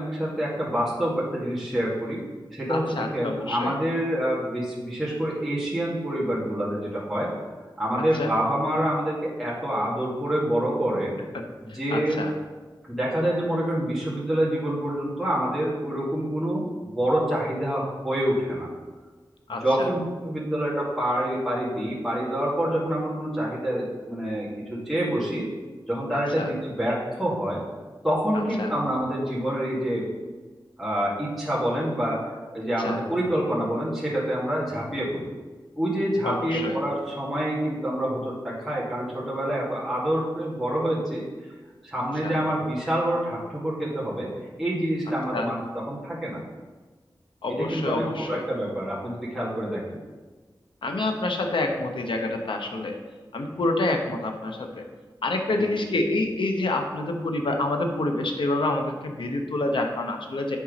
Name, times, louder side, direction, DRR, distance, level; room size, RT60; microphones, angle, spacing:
voice 1, 0.0-2.2 2.5-7.3 7.8-11.2 11.6-12.2 12.8-18.7 19.6-25.5 25.9-27.6 28.0-30.1 30.8-32.2 32.5-35.3 35.7-41.2 41.8-44.3 44.6-46.4 47.5-50.0 55.6-55.8, right 1 dB, ahead, -9 dB, 2.1 m, -27 dB
voice 2, 2.7-3.7 8.2-8.3 11.3-11.4 11.7-12.3 19.5-19.9 26.4-26.5 28.6-28.7 32.8-33.0 36.2-36.8 42.2-42.4 45.3-45.5 47.4-48.4 50.8-53.0 53.3-54.8 55.2-60.6, left 2 dB, 80° left, 3 dB, 0.9 m, -27 dB
7.2 x 4.6 x 5.1 m, 1.3 s
wide cardioid pair, 70°, 8 cm